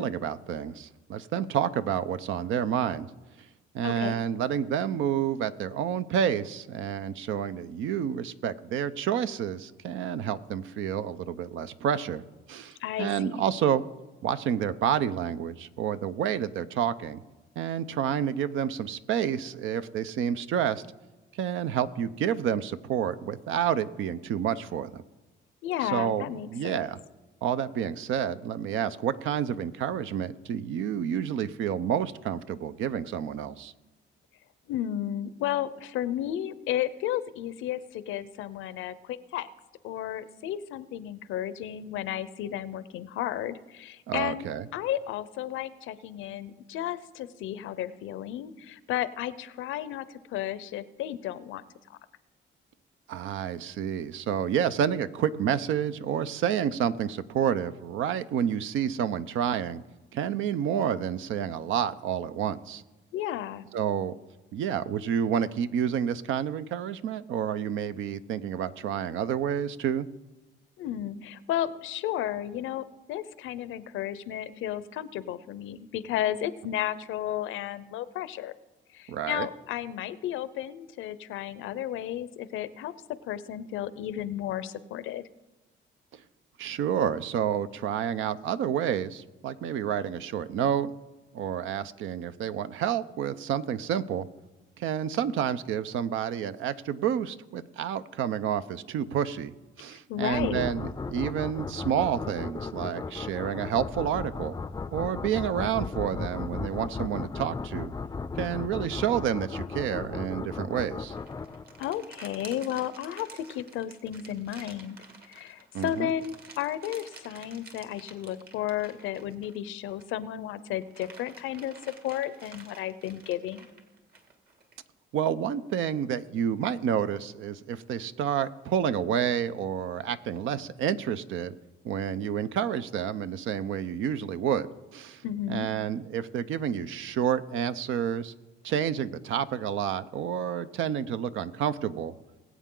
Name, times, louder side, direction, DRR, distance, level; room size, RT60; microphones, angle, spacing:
voice 1, 0.0-3.1 3.7-12.2 12.5-13.8 14.2-17.2 17.6-20.8 21.3-25.0 25.8-27.0 27.4-33.7 44.1-44.6 53.1-59.8 60.1-62.8 63.7-64.1 64.5-70.1 79.1-79.5 86.6-90.9 91.3-94.3 94.8-104.5 104.9-107.9 108.4-111.1 115.7-116.1 125.1-131.6 131.8-134.7 134.9-135.2 135.5-138.3 138.6-142.1, right 9 dB, 85° right, 13 dB, 0.6 m, -29 dB
voice 2, 3.8-4.2 12.8-13.4 25.6-26.7 34.7-39.5 39.8-44.5 44.7-51.6 51.9-52.0 63.1-63.7 70.8-78.5 78.9-82.9 83.2-85.2 99.9-100.6 111.8-115.0 115.3-121.7 122.0-123.7 135.2-135.7, left 11 dB, 90° left, 16 dB, 0.6 m, -33 dB
sound 1, 100.3-112.0, left 4 dB, 20° left, 0.4 m, -36 dB
sound 2, 111.0-120.2 120.6-124.8, right 4 dB, 50° right, 2.0 m, -51 dB
20.5 x 8.3 x 3.8 m, 1.2 s
cardioid pair, 90°, 20 cm